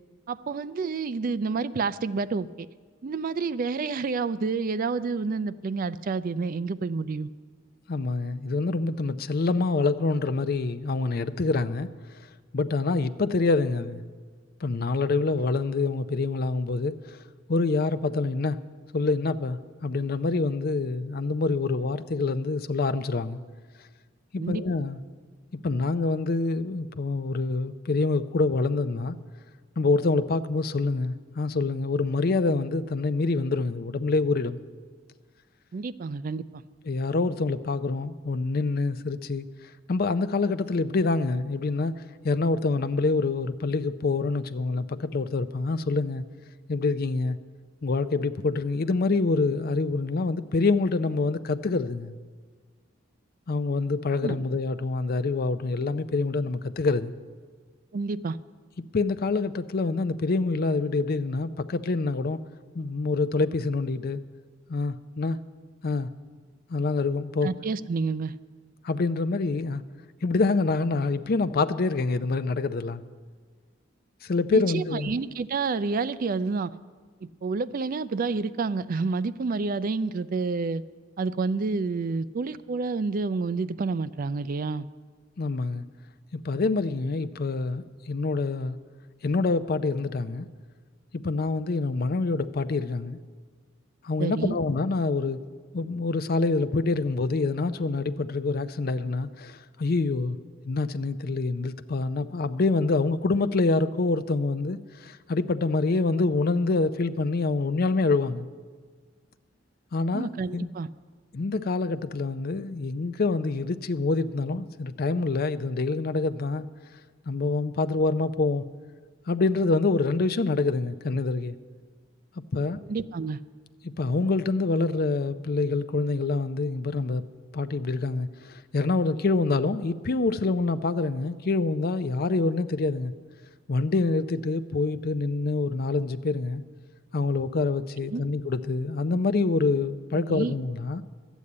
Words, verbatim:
அப்போ வந்து இது இந்த மாரி பிளாஸ்டிக் பேட் ஓகே. இந்த மாதிரி வேற யாரையாவது ஏதாவது வந்து அந்த பிள்ளைங்க அடிச்சா அது என்ன எங்க போய் முடியும்? ஆமாங்க. இது வந்து ரொம்ப நம்ம செல்லமா வளர்க்கணுன்ற மாரி அவங்க என்ன எடுத்துக்கிறாங்க. பட் ஆனா இப்ப தெரியாதுங்க அது. இப்ப நாளடைவுல வளர்ந்து அவங்க பெரியவங்களாகும்போது, ஒரு யார பார்த்தாலும் "என்ன? சொல்லு என்னப்பா?" அப்படின்ற மாரி வந்து அந்த மாரி ஒரு வார்த்தைகள் வந்து சொல்ல ஆரம்பிச்சுருவாங்க. இப்பங்க கண்டிப்பா. இப்ப நாங்க வந்து இப்போ ஒரு பெரியவங்க கூட வளர்ந்தோம்னா, நம்ம ஒருத்தவங்கள பார்க்கும்போது சொல்லுங்க, ஆ சொல்லுங்க. ஒரு மரியாதை வந்து தன்னை மீறி வந்துரும். அது உடம்புலயே ஊறிடும். கண்டிப்பாங்க, கண்டிப்பா. இப்ப யாரோ ஒருத்தவங்கள பார்க்குறோம். நின்னு, சிரிச்சு நம்ப அந்த காலகட்டத்தில இப்படிதாங்க. எப்படின்னா, யாருனா ஒருத்தவங்க நம்மளே ஒரு ஒரு பள்ளிக்கு போறோம்னு வச்சுக்கோங்களேன். பக்கத்தில ஒருத்தர் இருப்பாங்க. "ஆ சொல்லுங்க. எப்படி இருக்கீங்க? உங்க வாழ்க்கை எப்படி போயிட்டுருக்கு?" இது மாரி ஒரு அறிவுரைலாம் வந்து பெரியவங்கள்ட்ட நம்ம வந்து கத்துக்கிறதுங்க. அவங்க வந்து பழகுற ஆமா. முறையாகட்டும், அந்த அறிவாகட்டும் எல்லாமே பெரியவங்கள்ட்ட நம்ம கத்துக்கிறது. கண்டிப்பா. இப்ப இந்த காலகட்டத்தில வந்து அந்த பெரியவங்க இல்லாத வீடு எப்படி இருக்குன்னா, பக்கத்திலேயே நின்னா கூட ம் ஒரு தொலைபேசி நோண்டிக்கிட்டு, "ஆ என்ன? ஆ அதெல்லாம் அங்க இருக்கும். போ." சரியா சொன்னீங்கங்க. அப்படின்ற மாரி அ இப்படிதாங்க நான் நான் இப்பயும் நான் பார்த்துட்டே இருக்கேங்க இது மாரி நடக்கிறதெல்லாம். சில பேர் வந்து நிச்சயமா. ஏன்னு கேட்டா ரியாலிட்டி அதுதான். இப்போ உள்ள பிள்ளைங்க அப்படிதான் இருக்காங்க. மதிப்பு மரியாதைங்கிறது அதுக்கு வந்து துளி கூட வந்து அவங்க வந்து இது பண்ண மாட்றாங்க இல்லையா? ஆமாங்க. இப்ப அதே மாரிங்க இப்ப என்னோட என்னோட பாட்டி இறந்துட்டாங்க. இப்ப நான் வந்து என்னோட மனைவியோட பாட்டி இருக்காங்க. அவங்க என்ன சரி. பண்ணுவாங்கன்னா, நான் ஒரு ஒரு சாலை இதில போயிட்டே இருக்கும்போது, எதனாச்சும் ஒண்ணு அடிபட்டுருக்கு, ஒரு ஆக்சிடென்ட் ஆயிருக்குன்னா, "ஐய்யய்யோ! என்னாச்சுன்னே தெரியலையே, நிறுத்துப்பா" என்னப்பா அப்படியே வந்து அவங்க குடும்பத்தில யாருக்கோ ஒருத்தவங்க வந்து அடிபட்ட மாரியே வந்து உணர்ந்து அத ஃபீல் பண்ணி அவங்க உண்மையாலுமே அழுவாங்க. ஆனா, ஆமா. இந் கண்டிப்பா. இந்த காலகட்டத்தில வந்து எங்க வந்து இடிச்சு மோதிட்டு இருந்தாலும், "சரி டைம் இல்ல. இது டெய்லிக்கும் நடக்கிறது தான். நம்ப பார்த்துட்டு ஓரமா போவோம்." அப்படின்றது வந்து ஒரு ரெண்டு விஷயம் நடக்குதுங்க கண் எதிர்லயே. அப்ப கண்டிப்பாங்க. இப்ப அவங்கள்ட்டருந்து வளர்ற பிள்ளைகள், குழந்தைகள்லாம் வந்து, "இங்க பாரு நம்ம பாட்டி இப்படி இருக்காங்க." யாருனா ஒருத்தர் கீழ விழுந்தாலும் இப்பயும் ஒரு சிலவங்க நான் பார்க்குறேங்க. கீழ விழுந்தா யார் இவருன்னே தெரியாதுங்க. வண்டிய நிறுத்திட்டு போயிட்டு நின்னு ஒரு நாலு, அஞ்சு பேருங்க. அவங்கள உட்கார வச்சு, சரி, தண்ணி குடுத்து, அந்த மாரி ஒரு சரி. பழக்கவழக்கங்கள்லாம்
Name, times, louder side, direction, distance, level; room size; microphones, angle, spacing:
voice 1, 0.3-2.7 3.0-7.3 24.4-24.6 35.7-36.6 54.2-54.4 57.9-58.4 67.4-68.3 74.5-76.7 77.4-80.8 81.2-84.9 94.2-94.6 110.1-110.9 122.8-123.4 138.1-138.2 140.3-140.5, right 4 dB, 45° right, 0.4 m, -29 dB
voice 2, 7.9-11.9 12.5-14.0 14.6-17.2 17.5-18.6 18.9-23.4 24.3-25.0 25.6-29.2 29.8-34.6 36.9-39.5 39.9-41.9 42.2-46.2 46.7-47.4 47.8-52.1 53.5-57.1 58.9-62.4 62.7-64.2 64.7-65.4 65.8-66.1 66.7-67.5 68.8-69.8 70.2-73.0 74.2-75.1 85.4-85.8 86.3-88.8 89.2-90.5 91.2-93.2 94.0-95.4 95.7-100.4 100.6-108.5 109.9-110.7 111.3-116.7 117.3-118.6 119.3-121.5 122.5-122.8 123.8-127.2 127.5-133.1 133.7-136.6 137.1-141.0, left 3 dB, 50° left, 0.5 m, -26 dB
12.5 x 8.2 x 8.5 m
head